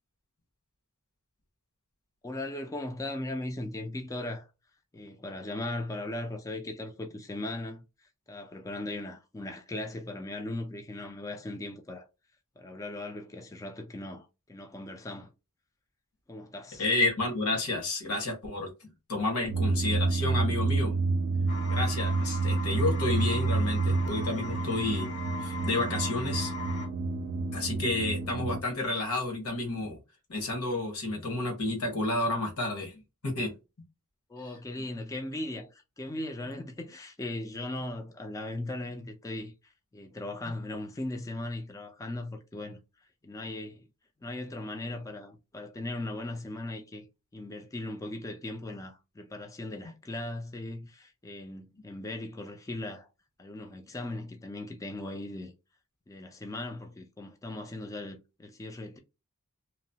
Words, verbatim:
Hola Albert, ¿cómo estás? Mira, me hice un tiempito ahora eh, para llamar, para hablar, para saber qué tal fue tu semana. Estaba preparando ahí una- unas clases para mi alumno, pero dije, no, me voy a hacer un tiempo para, para hablarlo a Albert, que hace rato que no, que no conversamos. ¿Cómo estás? Hey, hermano, gracias. Gracias por tomarme en consideración, amigo mío. Gracias. Este, yo estoy bien realmente. Ahorita mismo estoy de vacaciones, así que estamos bastante relajados ahorita mismo, pensando si me tomo una piñita colada ahora más tarde. Oh, qué lindo, qué envidia, qué envidia realmente. Eh, yo no, lamentablemente estoy eh, trabajando, mira, un fin de semana y trabajando porque, bueno, no hay, no hay otra manera para, para tener una buena semana. Hay que invertir un poquito de tiempo en la preparación de las clases, en, en ver y corregir la- algunos exámenes que también que tengo ahí de, de la semana, porque como estamos haciendo ya el, el cierre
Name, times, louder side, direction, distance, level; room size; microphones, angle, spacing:
voice 1, 2.2-4.5 4.9-12.1 12.6-15.3 16.3-16.8 34.3-42.8 43.2-43.9 44.2-47.1 47.3-53.1 53.4-55.5 56.1-59.0, left 2 dB, 15° left, 0.3 m, -38 dB
voice 2, 16.8-20.9 21.7-25.1 25.4-26.5 27.5-30.0 30.3-33.5, left 2 dB, 75° left, 1.2 m, -31 dB
sound 1, 19.5-28.6, right 3 dB, 80° right, 0.5 m, -29 dB
sound 2, 21.5-26.9, left 3 dB, 50° left, 0.7 m, -40 dB
3.0 x 2.1 x 2.7 m
head